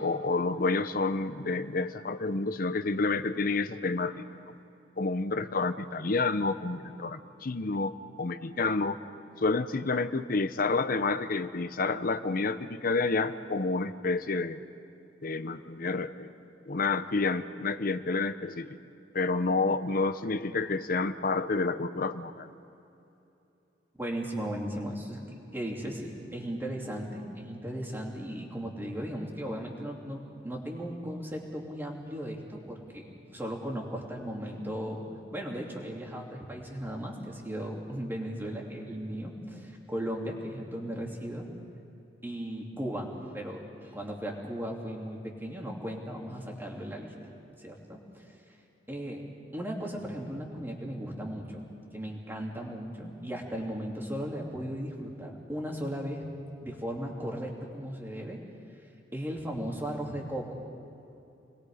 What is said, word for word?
o, o los dueños son de, de esa parte del mundo, sino que simplemente tienen esa temática, ¿no? Como un restaurante italiano, como un restaurante chino o mexicano, suelen simplemente utilizar la temática y utilizar la comida típica de allá como una especie de, de mantener una, client, una clientela en específico, pero no, no significa que sean parte de la cultura como tal. Buenísimo, buenísimo. Eso es que, que dices es interesante, es interesante y como te digo, digamos que obviamente no, no, no tengo un concepto muy amplio de esto porque solo conozco hasta el momento, bueno, de hecho he viajado a tres países nada más, que ha sido Venezuela, que es el mío, Colombia, que es donde resido, y Cuba, pero cuando fui a Cuba fui muy pequeño, no cuenta, vamos a sacarlo de la lista, ¿cierto? Eh, una cosa, por ejemplo, una comida que me gusta mucho, que me encanta mucho, y hasta el momento solo la he podido disfrutar una sola vez de forma correcta como se debe, es el famoso arroz de coco.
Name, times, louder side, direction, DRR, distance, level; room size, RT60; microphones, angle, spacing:
voice 1, 0.0-4.2 5.0-7.9 8.2-9.0 9.4-14.6 15.2-16.3 16.7-18.8 19.1-22.5, left 3 dB, 55° left, 11 dB, 0.8 m, -29 dB
voice 2, 24.0-35.0 35.3-41.4 42.2-47.1 47.6-48.3 48.9-49.2 49.5-56.2 56.6-58.4 59.1-60.6, equal, 15° right, -1 dB, 3.0 m, -36 dB
29.0 x 21.0 x 5.1 m, 2.9 s
head